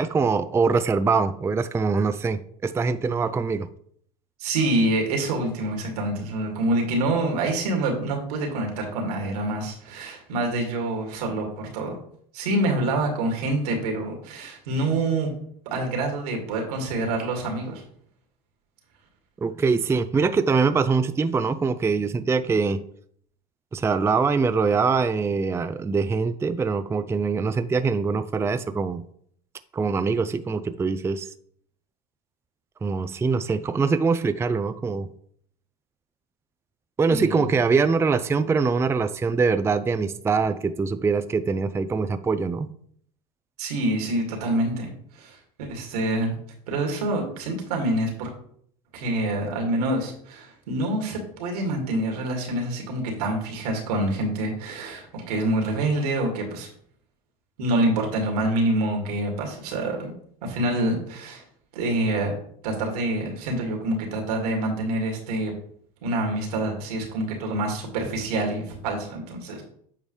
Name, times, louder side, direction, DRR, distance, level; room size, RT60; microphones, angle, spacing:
voice 1, 0.0-3.7 19.4-22.8 23.7-29.0 29.7-31.3 32.8-35.1 37.0-42.7, right 4 dB, 15° right, 11 dB, 0.4 m, -23 dB
voice 2, 4.4-12.0 12.3-15.3 15.7-17.8 37.1-37.4 43.6-46.4 46.7-48.3 48.9-56.7 57.6-60.1 60.4-61.4 61.7-62.3 62.6-65.5 66.0-69.6, right 2 dB, 85° right, 1 dB, 2.3 m, -26 dB
9.0 x 4.9 x 3.2 m, 0.63 s
supercardioid pair, 90°, 19 cm